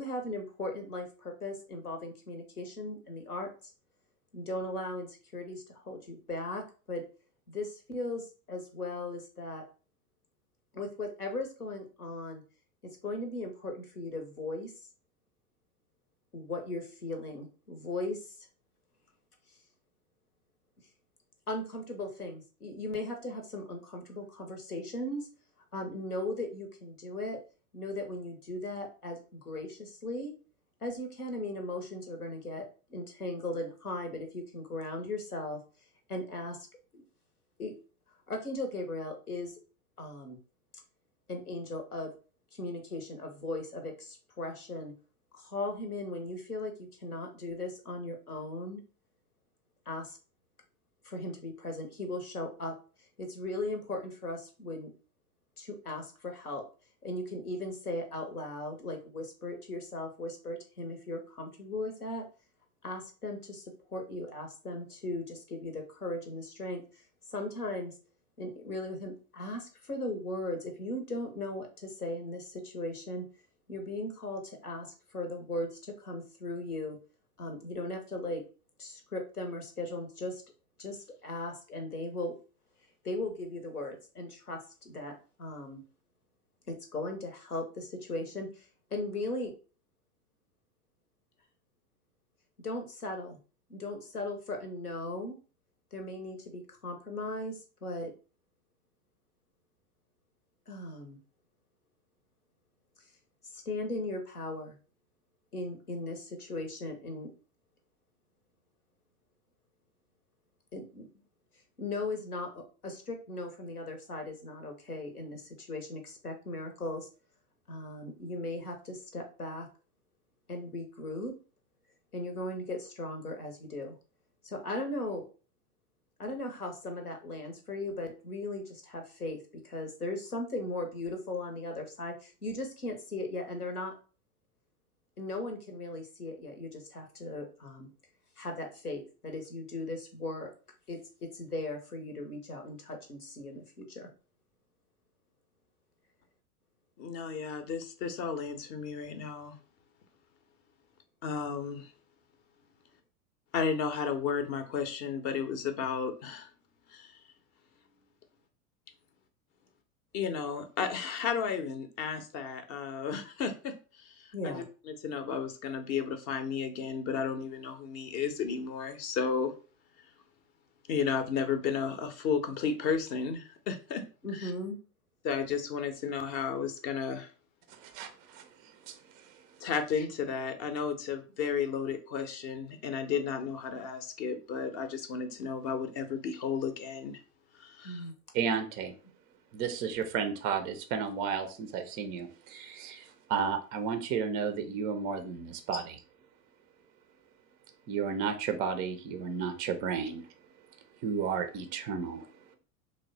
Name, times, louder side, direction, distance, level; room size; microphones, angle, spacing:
voice 1, 0.0-3.5 4.3-7.0 7.5-9.6 10.7-12.4 12.8-14.7 16.3-18.3 21.5-25.3 25.7-27.4 27.7-30.3 30.8-35.6 36.1-36.6 36.9-37.0 37.6-37.7 38.3-39.6 40.0-40.4 41.3-42.1 42.5-44.9 45.3-48.8 49.9-50.2 51.0-52.7 53.2-54.9 55.6-56.6 57.0-62.3 62.8-67.0 67.3-67.9 68.4-73.2 73.7-77.0 77.4-78.4 78.8-80.4 80.8-82.3 83.0-85.8 86.7-89.5 92.6-93.4 93.7-95.4 95.9-98.1 100.7-101.2 103.5-104.8 105.5-107.3 110.7-111.1 111.8-117.1 117.7-119.7 120.5-121.4 122.1-123.9 124.4-125.3 126.2-129.4 129.6-133.9 135.2-137.9 138.4-140.5 140.9-144.1 164.3-164.6 174.2-174.8 187.8-188.1, left 2 dB, 90° left, 0.9 m, -38 dB
voice 2, 147.0-149.6 151.2-151.9 153.5-156.5 156.9-157.1 160.1-169.5 170.9-174.0 174.4-174.5 175.2-177.3 179.6-187.2 187.5-188.0, left 6 dB, 35° left, 0.6 m, -33 dB
voice 3, 177.7-179.3 188.3-188.9 189.5-195.8 197.9-200.3 201.0-202.3, right 6 dB, 20° right, 0.3 m, -33 dB
3.1 x 2.1 x 3.9 m
figure-of-eight pair, 85°, 44 cm